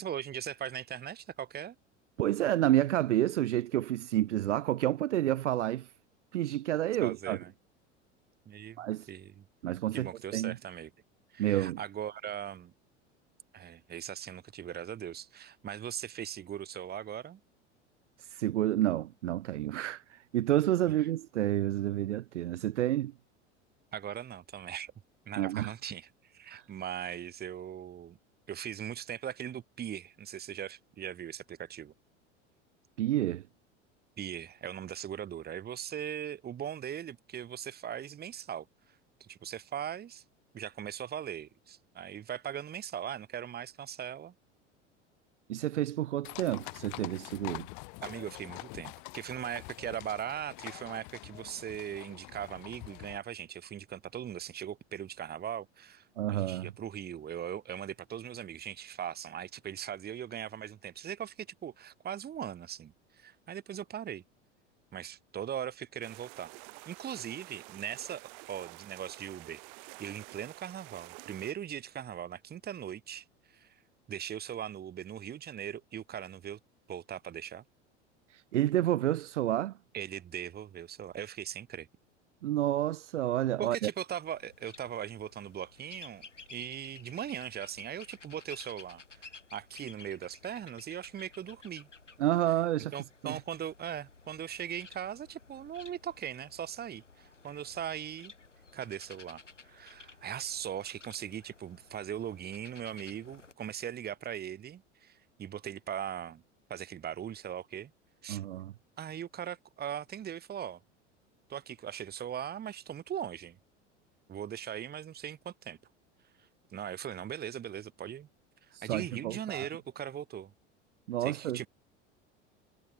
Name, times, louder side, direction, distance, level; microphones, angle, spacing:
voice 1, 0.0-1.7 7.0-7.5 8.4-9.4 9.9-10.9 11.3-12.7 13.5-17.4 21.0-21.1 23.9-24.9 25.3-28.2 28.5-31.9 34.2-38.7 39.2-40.2 40.5-44.3 48.0-56.1 56.3-64.2 64.9-66.5 66.9-68.2 68.5-73.7 74.1-76.6 76.9-77.6 79.9-81.9 83.6-86.2 86.5-91.9 92.9-98.3 98.7-106.4 106.7-107.9 108.2-108.4 109.0-110.8 111.5-113.6 114.3-115.8 116.7-118.3 118.7-120.5 121.2-121.7, right 9 dB, 25° right, 1.3 m, -40 dB
voice 2, 2.2-5.9 6.3-7.4 8.8-9.1 9.6-10.6 11.4-11.8 18.3-23.1 25.4-25.7 26.5-26.6 33.0-33.4 45.5-47.7 56.2-56.7 78.5-79.7 82.4-83.9 92.2-92.9 93.2-93.4 108.3-108.7 118.8-119.7 121.1-121.6, right 13 dB, 75° right, 0.5 m, -29 dB
sound 1, 46.2-53.2, left 40 dB or more, 55° left, 6.5 m, -46 dB
sound 2, 66.0-71.5, right 33 dB, 55° right, 2.4 m, -50 dB
sound 3, 84.2-103.5, left 4 dB, 90° left, 7.7 m, -54 dB
figure-of-eight pair, 80°, 36 cm